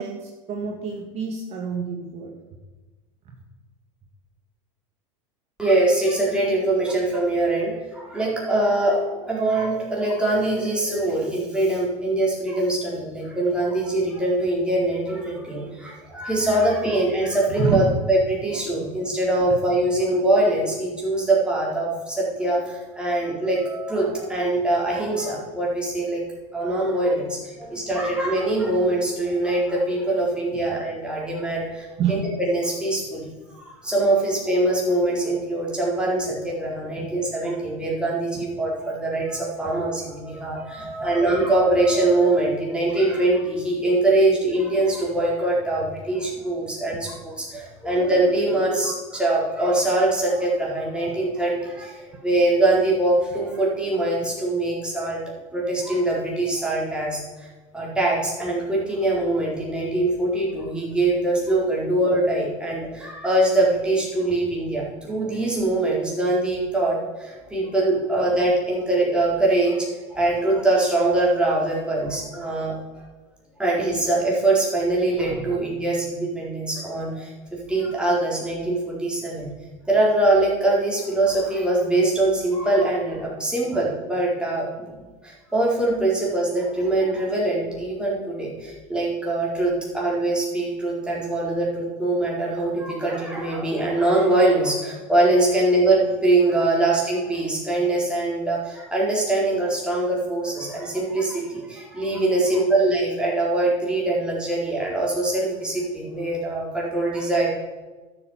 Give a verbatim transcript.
projects promoting peace around the world. Yes, it's a great information from your end. Like, uh, I want like Gandhiji's role in freedom, India's freedom struggle. Like when Gandhiji returned to India in nineteen fifteen, he saw the pain and suffering caused by British rule. Instead of uh, using violence, he chose the path of satya and like truth and uh, ahimsa. What we say like uh, non-violence. He started many movements to unite the people of India and uh, demand independence peacefully. Some of his famous movements include Champaran Satyagraha nineteen seventeen, where Gandhiji fought for the rights of farmers in the Bihar, and non-cooperation movement in nineteen twenty. He encouraged Indians to boycott uh, British goods and schools, and Dandi March uh, or Salt Satyagraha in nineteen thirty, where Gandhi walked two hundred forty miles to make salt, protesting the British salt tax uh, tax and Quit India movement in nineteen forty-two. He gave the slogan "Do or Die" and urged the British to leave India. Through these movements, Gandhi taught people uh, that encourage, uh, courage and truth are stronger uh, weapons. Uh, and his uh, efforts finally led to India's independence on fifteenth of August nineteen forty-seven. There are uh, like uh, this philosophy was based on simple and uh, simple but uh, powerful principles that remain relevant even today, like uh, truth, always speak truth and follow the truth, no matter how difficult it may be, and non-violence. Violence can never bring uh, lasting peace. Kindness and uh, understanding are stronger forces, and simplicity. Live in a simple life and avoid greed and luxury, and also self-discipline, where uh, control desire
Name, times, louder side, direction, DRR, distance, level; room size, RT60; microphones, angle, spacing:
voice 1, 0.0-2.3 3.3-3.4 17.6-17.8 18.7-18.9 19.5-19.6 32.0-32.2 40.8-41.1 48.7-48.8 102.4-102.7, right 6 dB, 40° right, 0 dB, 1.9 m, -28 dB
voice 2, 5.6-26.2 26.5-55.2 55.5-57.5 57.7-72.8 73.6-79.5 79.9-84.9 85.2-107.5, right 2 dB, 5° right, -5 dB, 4.4 m, -23 dB
11.5 x 7.4 x 5.8 m, 1.2 s
supercardioid pair, 115°, 17 cm